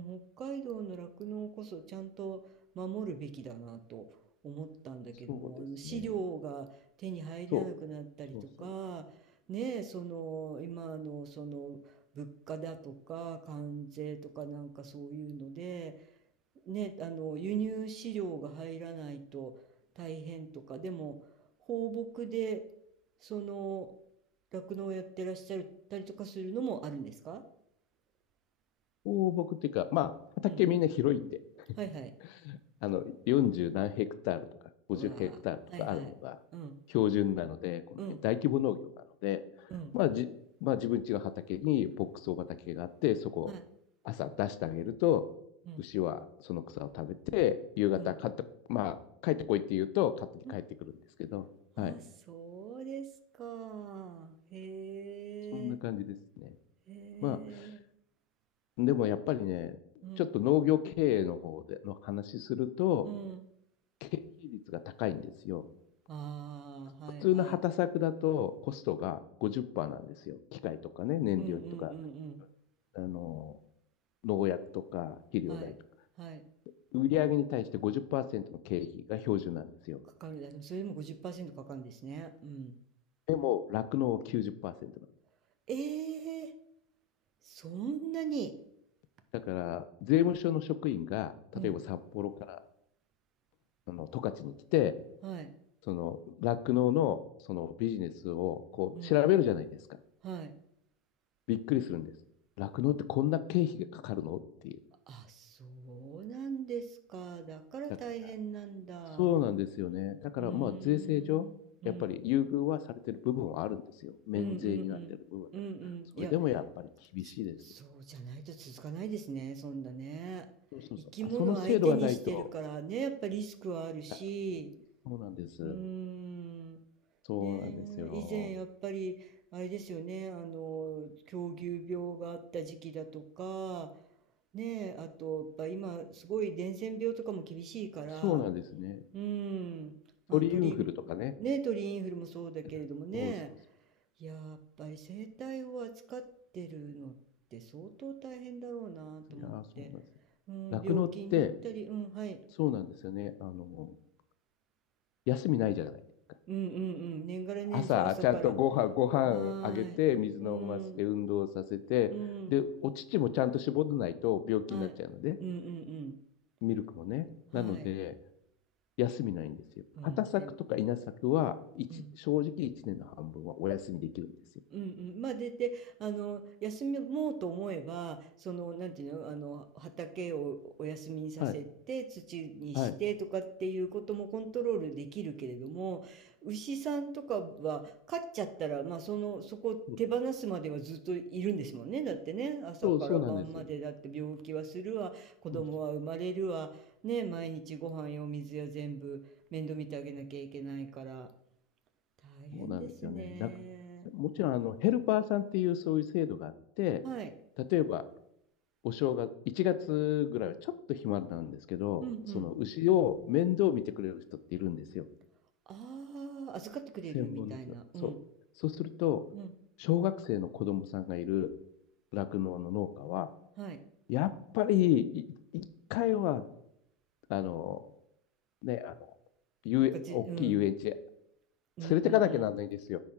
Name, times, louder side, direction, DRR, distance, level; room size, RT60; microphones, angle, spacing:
voice 1, 0.0-4.1 4.4-6.7 7.0-9.2 9.5-16.0 16.7-19.6 20.0-21.2 21.6-22.6 23.2-23.9 24.5-27.4 30.5-30.6 31.8-32.1 34.9-35.4 35.7-36.1 36.5-36.8 38.0-38.2 39.7-39.9 43.5-43.6 45.7-45.8 48.0-48.2 50.4-50.5 51.8-52.0 52.3-53.1 53.4-55.8 56.9-57.8 60.0-60.3 63.0-63.4 66.1-67.6 71.4-72.4 75.5-75.7 76.2-76.4 80.2-82.7 85.7-86.5 87.4-88.5 91.5-91.8 95.2-95.5 98.9-99.2 100.2-100.5 105.1-109.3 110.4-111.6 111.8-112.1 114.3-115.1 115.5-116.3 117.2-117.3 117.6-120.5 121.0-124.7 125.6-126.8 127.4-133.9 134.5-138.4 139.1-140.0 140.3-140.9 141.4-143.5 144.2-146.3 146.5-147.1 147.5-149.9 150.5-152.4 156.5-158.5 159.3-160.0 160.4-161.1 162.1-162.6 164.7-164.9 165.4-166.2 167.5-167.9 169.9-170.5 171.9-172.1 174.7-201.3 202.2-204.1 207.0-207.3 212.0-212.5 215.7-218.2 219.3-219.5 223.6-223.8 230.1-230.6 231.8-232.5, right 7 dB, 40° right, 12 dB, 0.7 m, -39 dB
voice 2, 5.3-6.0 7.5-7.7 8.3-8.4 29.0-30.1 30.4-31.3 32.4-34.5 34.9-36.4 36.9-38.9 39.2-39.4 39.9-43.5 44.0-45.2 45.8-48.3 48.7-49.0 49.2-50.6 51.2-51.4 51.8-51.9 55.5-56.5 57.2-57.7 58.8-59.7 60.2-63.1 64.0-65.7 67.2-71.9 72.9-73.5 74.2-75.7 76.9-80.0 83.3-84.9 89.5-91.3 91.6-92.6 93.9-94.9 95.9-97.2 97.5-99.7 101.5-102.1 102.6-104.8 109.2-111.5 111.8-115.0 115.3-115.5 116.2-117.6 120.7-120.9 121.4-122.4 125.1-125.8 127.3-128.5 138.2-139.0 140.3-141.3 143.1-143.3 149.3-150.0 150.7-151.5 152.6-153.9 155.3-155.9 157.7-162.1 162.5-165.4 166.6-167.3 167.5-168.1 169.0-169.6 170.0-170.4 170.7-174.3 181.4-181.5 182.7-182.9 192.8-193.4 195.5-195.6 202.5-203.5 204.0-207.0 207.7-208.0 208.8-209.3 209.6-212.0 212.3-214.2 214.5-215.1 217.1-217.6 218.0-218.1 218.6-219.2 219.8-221.5 222.1-223.3 224.1-225.2 225.5-225.6 225.9-226.4 227.3-227.8 228.6-228.9 229.6-230.9 231.8-233.0, left 13 dB, 60° left, 14 dB, 0.5 m, -31 dB
9.8 x 4.1 x 3.6 m, 0.75 s
hypercardioid pair, 105°, 0 cm